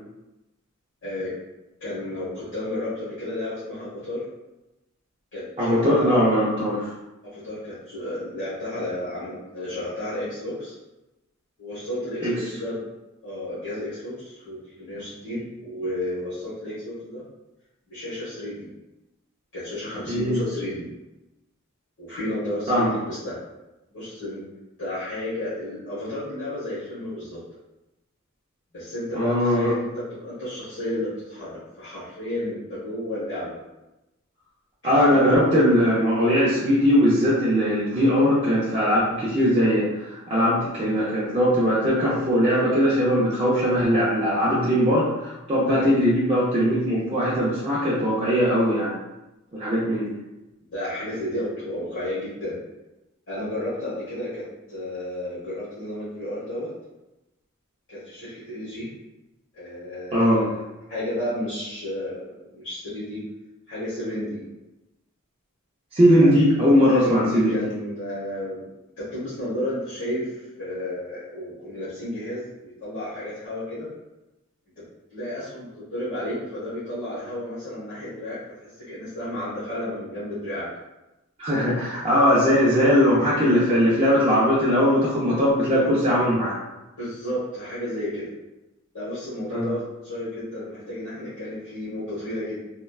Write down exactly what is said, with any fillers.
آه، كان لو كنت انا جربت قبل كده لعبه اسمها افاتار. كانت افاتار، لا ما جربتهاش. افاتار كانت لعبتها على عملت شغلتها على اكس بوكس، ووصلت الاكس بوكس اكس. ده. اه جهاز اكس بوكس و360، ووصلت الاكس بوكس ده بشاشه ثري دي. كانت شاشه خمسين بوصه ثري دي، وفي نضاره ثري دي فاهمك. لبستها. بص انت، حاجه الافاتار دي لعبه زي الفيلم بالظبط. بس انت بقى تخيل، اه. انت بتبقى انت الشخصيه اللي بتتحرك، فحرفيا انت جوه اللعبه. اه انا في جربت المواضيع ال ثري دي، وبالذات الفي ار كانت في العاب كتير، زي العاب كده كانت لو بتبقى تركب فوق لعبه كده شبه بتخوف، شبه اللع- الالعاب الدريم بارك، تقعد بقى تجري بيك بقى وترميك من فوق حتت، بصراحه كانت واقعيه قوي يعني، والحاجات من دي. ده حاجه زي دي بتبقى واقعيه جدا. انا جربت قبل كده، كانت آه، جربت نظام الفي ار دوت. كانت في شركه ال جي. اه. حاجه بقى مش آه، مش ثري دي، حاجه سفن دي. سفن دي اول مره اسمع عن سفن دي سفن دي. كان آه، انت بتلبس نظاره، انت شايف، آه، وكنا لابسين جهاز بيطلع حاجات هوا كده. انت بتلاقي اسهم بتتضرب عليك، فده بيطلع الهوا مثلا ناحيه دراعك، فتحس كأن السهم عدى فعلا من جنب دراعك. اه، زي زي المحاكي اللي في اللي في لعبه العربيات، اللي اول ما تاخد مطب بتلاقي الكرسي عامل معاها. بالظبط حاجه زي كده. لا بص، الموضوع اه. دوت شيق جدا، محتاج ان احنا نتكلم فيه مده طويله جدا.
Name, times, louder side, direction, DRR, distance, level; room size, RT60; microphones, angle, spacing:
voice 1, 1.0-1.3 1.8-4.2 5.3-6.3 7.3-10.7 11.6-12.7 13.2-17.2 17.9-18.7 19.5-20.8 22.0-23.4 23.9-24.4 24.8-27.4 28.7-33.6 34.8-35.4 45.7-46.0 50.7-52.6 53.3-54.4 54.7-56.7 57.9-58.9 59.5-60.6 60.9-63.2 63.7-64.4 66.2-66.4 66.9-68.7 69.0-73.9 75.1-80.7 82.7-82.8 87.0-88.3 88.9-92.6, left 1 dB, 60° left, -13 dB, 1.2 m, -32 dB
voice 2, 5.6-6.9 12.2-12.3 20.1-20.4 22.7-22.9 29.1-29.7 34.8-48.9 49.5-50.1 60.1-60.4 65.9-67.6 81.4-86.6 89.5-89.7, equal, 25° right, -9 dB, 0.5 m, -20 dB
3.1 x 2.2 x 2.3 m, 0.99 s
head